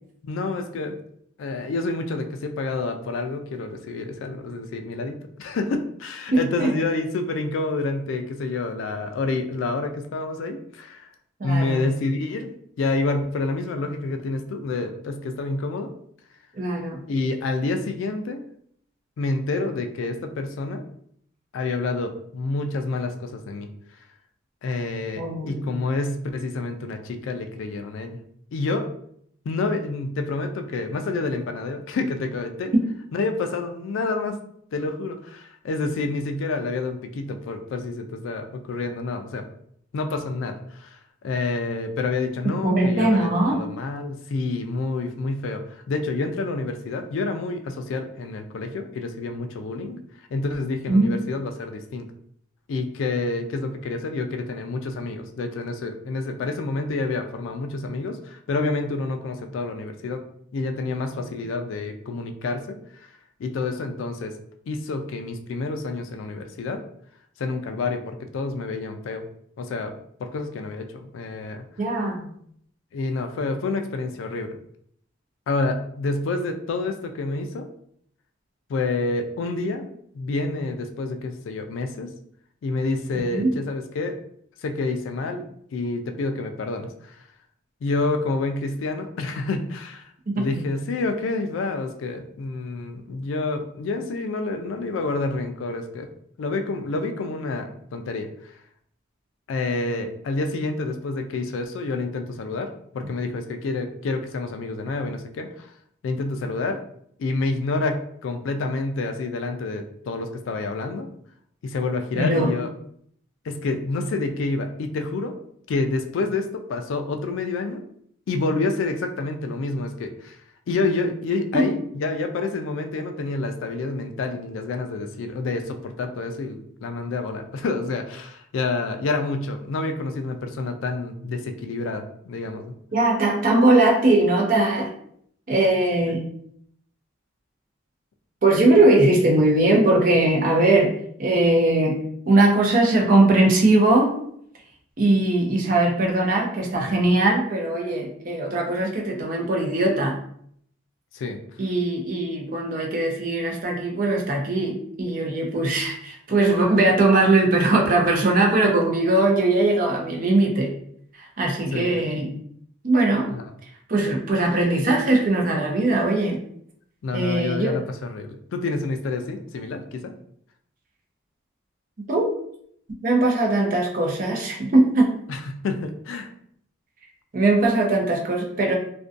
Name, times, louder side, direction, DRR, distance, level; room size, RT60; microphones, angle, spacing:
voice 1, 0.2-1.0 1.4-11.1 11.4-12.5 12.8-15.9 17.1-18.4 19.2-20.8 21.5-23.7 24.6-28.2 28.5-28.9 29.5-32.7 33.1-34.4 34.7-39.4 39.9-41.0 41.2-50.0 50.3-52.1 52.7-60.2 60.5-62.8 63.4-64.4 64.7-66.8 67.4-69.3 69.6-69.9 70.2-71.6 72.9-74.6 75.5-77.7 78.7-79.9 80.1-82.1 82.6-84.2 84.6-85.4 85.7-87.2 87.8-96.1 96.4-98.5 99.5-102.7 102.9-105.7 106.0-106.8 107.2-111.1 111.6-112.7 113.5-115.4 115.7-117.8 118.3-120.4 120.7-132.7 136.1-136.2 151.1-151.4 161.7-162.0 163.3-163.4 164.1-164.2 167.0-170.1 175.3-176.3, left 3 dB, 75° left, 6 dB, 0.3 m, -28 dB
voice 2, 6.3-6.7 11.4-11.8 16.6-17.0 25.2-25.8 42.6-43.6 50.9-51.2 61.1-61.2 71.8-72.3 83.3-83.5 90.3-90.6 112.1-112.5 121.5-121.7 132.9-134.9 135.5-136.3 138.4-140.9 141.2-142.0 142.3-144.1 145.0-150.2 151.6-160.7 161.4-162.4 162.8-163.3 163.9-166.4 167.1-167.8 172.1-172.3 173.0-175.1 177.3-178.7, right 2 dB, 40° right, 0 dB, 0.5 m, -20 dB
2.5 x 2.2 x 2.4 m, 0.67 s
head